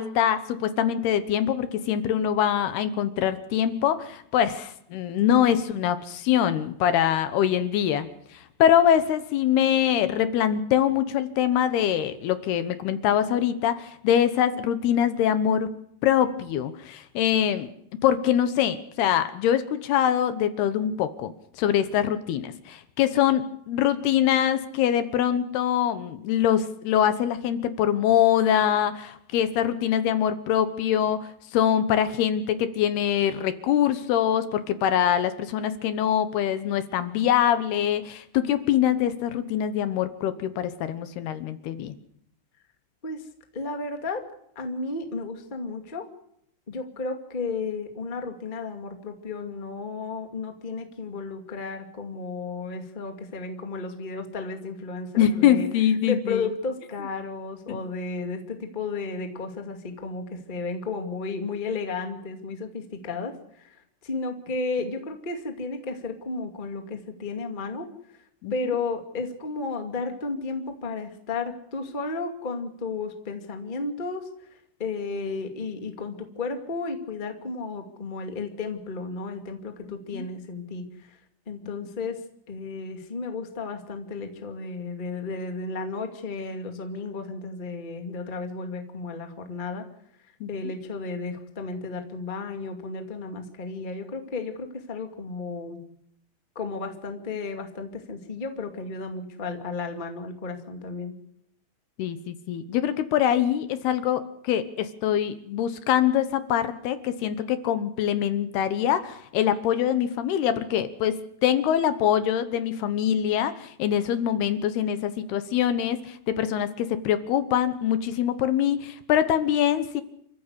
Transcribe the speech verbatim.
falta supuestamente de tiempo, porque siempre uno va a encontrar tiempo, pues no es una opción para hoy en día. Pero a veces sí me replanteo mucho el tema de lo que me comentabas ahorita, de esas rutinas de amor propio. Eh, porque no sé, o sea, yo he escuchado de todo un poco sobre estas rutinas, que son rutinas que de pronto los, lo hace la gente por moda, que estas rutinas de amor propio son para gente que tiene recursos, porque para las personas que no, pues no es tan viable. ¿Tú qué opinas de estas rutinas de amor propio para estar emocionalmente bien? Pues la verdad, a mí me gusta mucho. Yo creo que una rutina de amor propio no, no tiene que involucrar como eso que se ven como en los videos tal vez de influencers de, Sí, de sí, sí. productos caros o de, de este tipo de, de cosas así como que se ven como muy, muy elegantes, muy sofisticadas, sino que yo creo que se tiene que hacer como con lo que se tiene a mano, pero es como darte un tiempo para estar tú solo con tus pensamientos, eh, y, y con tu cuerpo y cuidar como, como el, el templo, ¿no? El templo que tú tienes en ti. Entonces, eh, sí me gusta bastante el hecho de, de, de- de la noche, los domingos, antes de, de otra vez volver como a la jornada, el hecho de, de justamente darte un baño, ponerte una mascarilla. Yo creo que, yo creo que es algo como, como bastante, bastante sencillo, pero que ayuda mucho al, al alma, ¿no? Al corazón también. Sí, sí, sí. Yo creo que por ahí es algo que estoy buscando esa parte que siento que complementaría el apoyo de mi familia, porque pues tengo el apoyo de mi familia en esos momentos y en esas situaciones, de personas que se preocupan muchísimo por mí, pero también sí.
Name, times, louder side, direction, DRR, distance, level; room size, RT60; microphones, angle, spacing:
voice 1, 0.0-8.1 8.6-15.7 16.0-17.7 18.0-21.3 21.6-42.0 55.2-56.5 57.7-57.8 68.4-68.7 80.1-80.2 90.4-90.5 102.0-120.0, left 10 dB, 70° left, 11 dB, 3.0 m, -24 dB
voice 2, 43.5-44.2 44.5-46.0 46.7-55.7 56.0-67.9 68.5-74.3 74.8-81.2 81.4-82.2 82.5-89.8 90.5-95.8 96.5-101.1, left 3 dB, 20° left, 5 dB, 1.4 m, -33 dB
28.5 x 15.0 x 8.2 m, 0.73 s
omnidirectional pair, 5.0 m